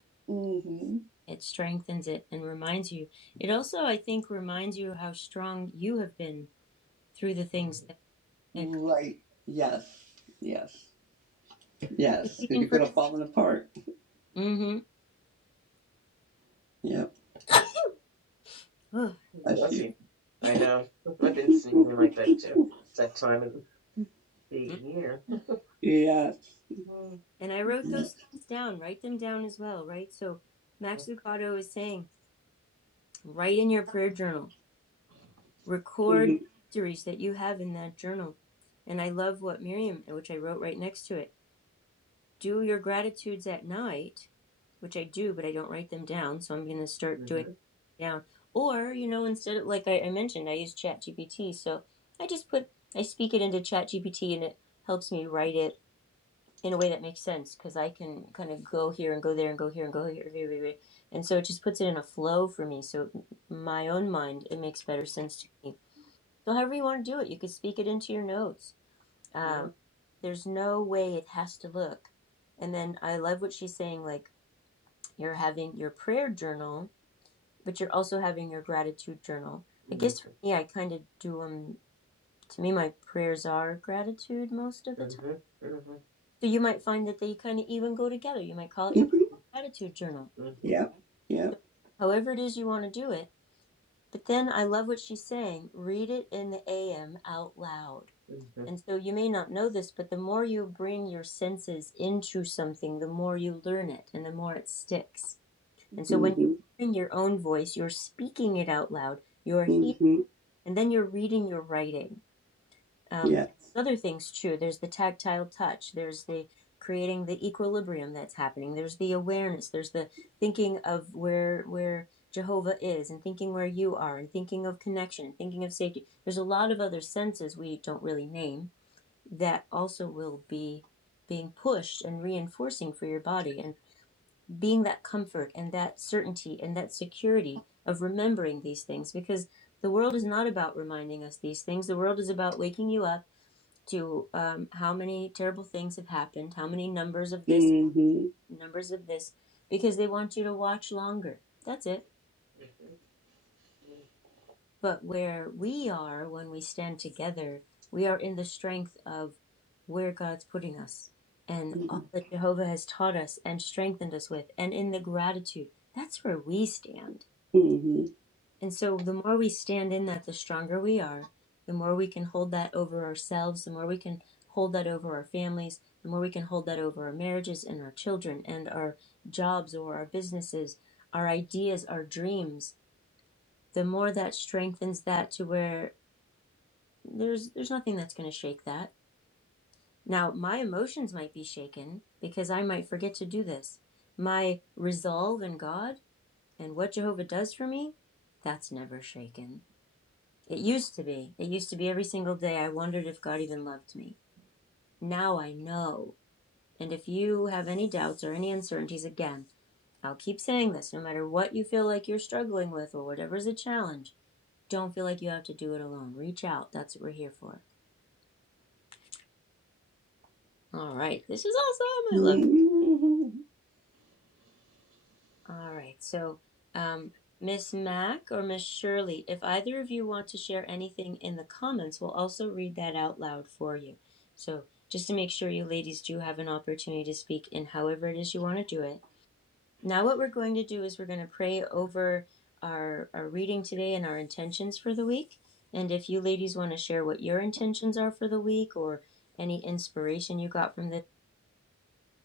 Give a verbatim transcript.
Mm-hmm. It strengthens it and reminds you. It also, I think, reminds you how strong you have been through the things that... that right. Yes. Yes. Yes. You could have fallen apart. Mm-hmm. Yep. Oh, I know. I've been singing like that too. It's that time of the year. Yes. And I wrote those things down. Write them down as well, right? So Max Lucado is saying, write in your prayer journal. Record mm-hmm. victories that you have in that journal. And I love what Miriam, which I wrote right next to it. Do your gratitudes at night, which I do, but I don't write them down. So I'm going to start mm-hmm. doing it down. Or, you know, instead of, like I, I mentioned, I use ChatGPT. So I just put, I speak it into ChatGPT and it helps me write it in a way that makes sense, because I can kind of go here and go there and go here and go here, here, here, here. And so it just puts it in a flow for me. So my own mind, it makes better sense to me. So however you want to do it, you could speak it into your notes. Um, yeah. There's no way it has to look. And then I love what she's saying, like you're having your prayer journal, but you're also having your gratitude journal. I guess for me, I kind of do them. To me, my prayers are gratitude most of the time. Mm-hmm. Mm-hmm. So you might find that they kind of even go together. You might call it your gratitude journal. Yeah, yeah. However it is you want to do it. But then I love what she's saying. Read it in the A M out loud. Mm-hmm. And so you may not know this, but the more you bring your senses into something, the more you learn it and the more it sticks. And so mm-hmm. when you bring your own voice, you're speaking it out loud. You're mm-hmm. hearing, and then you're reading, you're writing. Um, yes. Other things too. There's the tactile touch. There's the creating the equilibrium that's happening. There's the awareness. There's the thinking of where where Jehovah is and thinking where you are and thinking of connection and thinking of safety. There's a lot of other senses we don't really name that also will be being pushed and reinforcing for your body and being that comfort and that certainty and that security of remembering these things, because the world is not about reminding us these things. The world is about waking you up to um, how many terrible things have happened, how many numbers of this, mm-hmm. numbers of this, because they want you to watch longer. That's it. But where we are when we stand together, we are in the strength of where God's putting us and mm-hmm. all that Jehovah has taught us and strengthened us with, and in the gratitude. That's where we stand. Mm-hmm. And so the more we stand in that, the stronger we are. The more we can hold that over ourselves, the more we can hold that over our families, the more we can hold that over our marriages and our children and our jobs or our businesses, our ideas, our dreams. The more that strengthens that to where there's there's nothing that's going to shake that. Now, my emotions might be shaken because I might forget to do this. My resolve in God and what Jehovah does for me, that's never shaken. It used to be. It used to be every single day I wondered if God even loved me. Now I know. And if you have any doubts or any uncertainties, again, I'll keep saying this, no matter what you feel like you're struggling with or whatever's a challenge, don't feel like you have to do it alone. Reach out. That's what we're here for. All right. This is awesome. I love it. All right. So, um, Miss Mac or Miss Shirley, if either of you want to share anything in the comments, we'll also read that out loud for you. So just to make sure you ladies do have an opportunity to speak in however it is you want to do it. Now what we're going to do is we're going to pray over our, our reading today and our intentions for the week. And if you ladies want to share what your intentions are for the week or any inspiration you got from the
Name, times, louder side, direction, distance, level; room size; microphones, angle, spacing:
voice 1, 0.3-1.0 8.5-9.2 9.5-10.1 10.4-10.9 11.8-13.7 16.8-17.1 19.4-19.8 20.5-20.6 21.2-22.8 24.0-24.1 24.7-24.8 25.3-25.4 25.8-26.8 27.8-28.1 36.1-36.4 88.9-89.3 90.6-90.9 91.3-91.5 106.1-106.5 109.7-110.2 113.2-113.4 147.5-148.3 161.7-162.1 167.5-168.1 222.1-223.4, right 1 dB, 35° right, 0.6 m, -25 dB
voice 2, 1.3-6.5 7.2-7.8 8.6-8.7 12.5-12.8 14.4-14.8 17.5-18.0 18.5-18.7 18.9-19.2 20.4-20.7 24.7-24.8 27.4-28.1 28.5-30.4 30.8-32.1 33.2-34.5 35.7-36.4 36.7-38.3 38.9-41.3 42.4-44.3 44.8-47.4 48.0-48.2 48.5-51.8 52.2-52.6 52.9-54.5 54.9-55.7 56.6-63.2 63.5-65.7 66.5-68.7 69.3-69.7 70.2-72.0 72.6-74.2 75.2-76.9 77.7-79.6 79.9-81.8 82.6-85.2 86.4-89.1 89.5-90.3 92.0-93.2 94.3-98.0 98.7-105.0 106.0-106.3 106.8-109.2 109.5-109.9 110.7-112.2 113.1-113.3 113.8-116.4 116.8-122.0 122.3-128.7 129.3-130.8 131.3-133.7 134.5-137.6 137.9-139.4 139.8-143.2 143.9-147.6 148.5-149.3 149.7-151.4 151.6-152.0 154.8-157.6 157.9-159.3 159.9-161.1 161.5-162.0 162.3-165.7 165.9-167.2 168.6-171.3 171.7-174.2 174.5-175.8 176.0-178.9 179.2-180.7 181.1-182.7 183.7-185.9 187.0-188.9 190.1-193.7 194.2-196.0 196.6-197.9 198.4-199.6 200.5-204.1 205.0-206.1 206.8-209.4 210.0-214.1 214.7-217.6 220.7-222.4 225.5-226.4 226.7-227.1 227.4-233.9 234.4-234.6 234.9-239.0 239.8-242.2 242.6-245.3 245.7-249.0 249.4-251.0, left 3 dB, 25° left, 0.3 m, -32 dB
voice 3, 19.3-19.9 20.4-20.8 21.2-22.6 23.0-23.6 24.5-25.6 26.8-27.2 35.2-35.3 47.2-47.5 69.4-69.7 79.9-80.1 85.0-86.0 90.4-90.7 98.3-98.7 152.6-152.9 153.8-154.0, right 3 dB, 70° right, 1.1 m, -32 dB
3.2 x 2.9 x 2.4 m
head